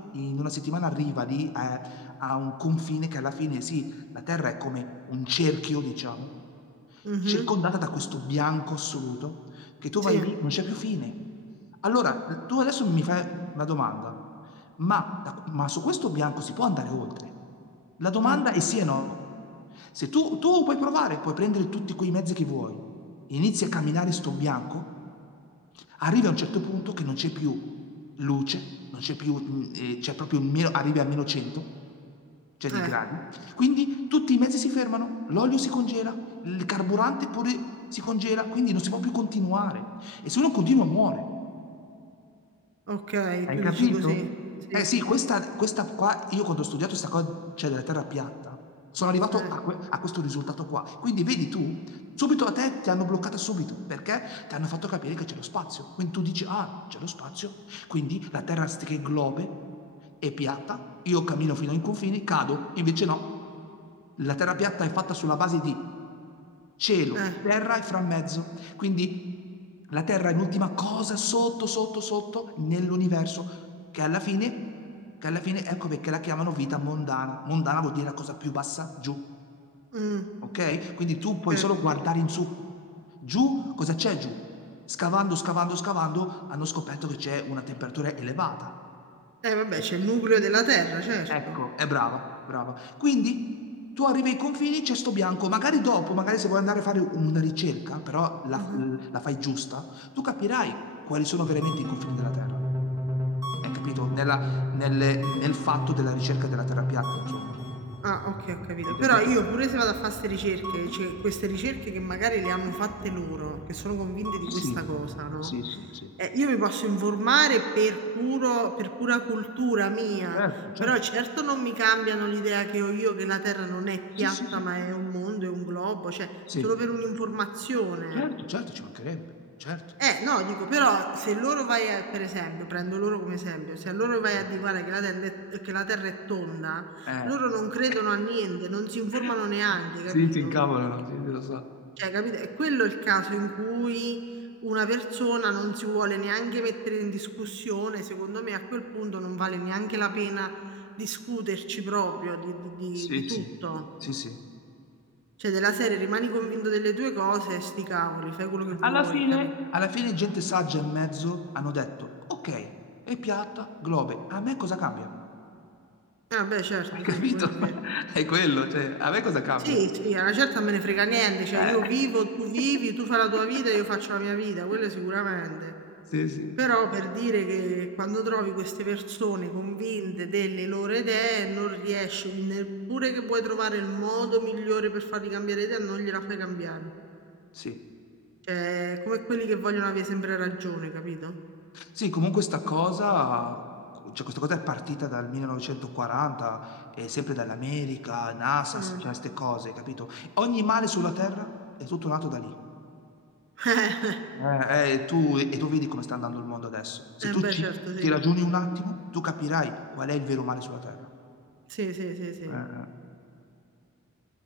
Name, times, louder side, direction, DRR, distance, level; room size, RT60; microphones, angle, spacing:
voice 1, 0.0-3.9 4.1-6.3 7.3-11.1 11.8-13.3 13.5-14.1 14.8-17.3 18.0-19.2 19.8-22.8 23.3-24.8 26.0-27.6 28.2-28.6 28.9-31.6 32.6-36.2 36.4-37.6 37.9-41.2 43.5-44.2 44.7-48.6 48.9-51.7 52.2-59.5 60.2-60.8 61.1-63.2 64.2-65.8 66.8-67.2 67.4-69.1 69.9-73.6 73.9-74.5 75.2-79.2 80.5-82.5 83.2-84.4 84.9-88.7 89.7-89.8 91.3-92.2 92.5-93.4 94.0-100.8 101.0-102.6 103.6-107.6 108.9-109.3 114.4-114.8 115.4-116.1 120.3-120.9 124.2-124.6 126.5-126.7 128.1-129.2 129.6-129.8 134.4-134.5 137.1-137.3 139.1-139.3 139.7-139.8 140.1-141.6 153.0-153.5 154.0-154.4 158.8-162.7 163.1-165.1 166.9-169.8 171.5-171.8 174.7-174.8 176.1-176.6 187.5-187.8 191.7-193.6 194.0-201.5 201.8-202.5 204.4-207.7 208.0-211.0 212.5-212.9, left 4 dB, 75° left, 12 dB, 0.6 m, -27 dB
voice 2, 7.0-7.5 10.1-10.3 18.2-18.4 32.7-32.9 42.9-44.3 44.7-44.9 49.3-49.5 67.1-67.3 79.9-80.3 81.5-81.7 89.4-91.6 98.5-98.8 108.0-115.5 116.2-120.4 120.8-126.3 126.6-128.2 130.0-140.6 142.0-144.2 144.6-150.5 151.0-153.8 155.4-159.5 166.3-167.7 169.6-175.7 176.6-186.9 188.5-191.4 198.7-199.0 203.6-204.2 207.2-208.1 211.7-212.6, right 4 dB, 55° right, 11 dB, 0.7 m, -28 dB
sound 1, 101.4-115.3, left 1 dB, 15° right, 1.8 m, -32 dB
20.0 x 14.5 x 3.7 m, 2.6 s
head